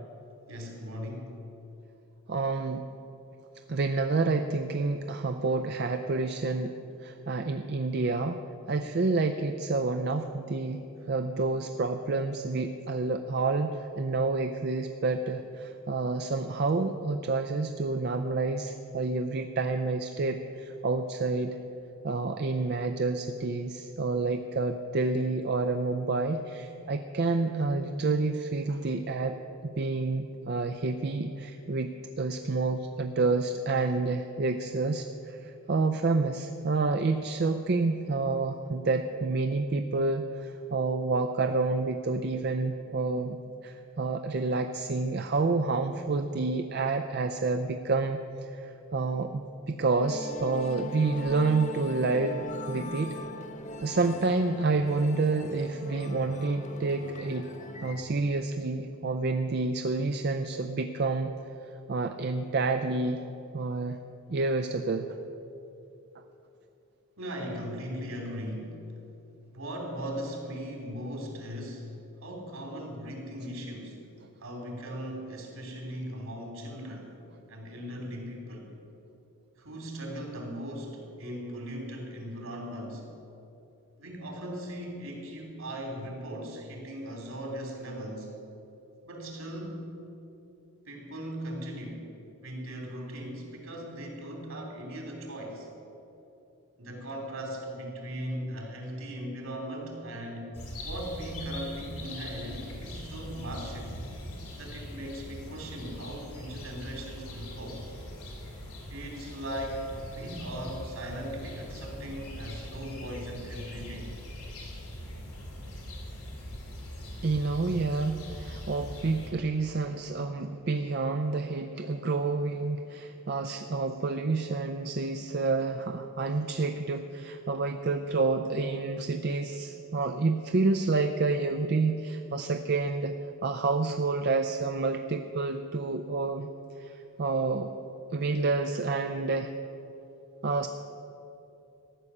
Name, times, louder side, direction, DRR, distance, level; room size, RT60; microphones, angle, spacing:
voice 1, 0.5-1.4 11.0-11.1 67.2-68.8 69.5-74.0 74.4-77.1 77.5-78.7 79.6-83.0 84.0-88.3 89.0-89.9 90.8-92.1 92.4-95.7 96.8-100.5 100.8-103.9 104.5-107.8 108.9-114.1, equal, 70° right, 0 dB, 3.3 m, -38 dB
voice 2, 2.3-2.8 3.7-6.7 7.0-8.4 8.7-21.6 22.0-29.4 29.6-43.4 43.6-53.1 53.8-57.5 57.8-61.3 61.9-63.2 63.5-64.0 64.3-65.1 117.2-133.1 133.4-136.5 136.8-137.7 138.1-139.5 140.4-140.7, right 3 dB, 45° right, 7 dB, 0.5 m, -29 dB
sound 1, 50.0-58.0, left 1 dB, 30° left, 0.7 m, -40 dB
sound 2, 100.5-119.3, left 1 dB, 90° left, 3.5 m, -41 dB
14.5 x 6.7 x 9.7 m, 2.9 s
head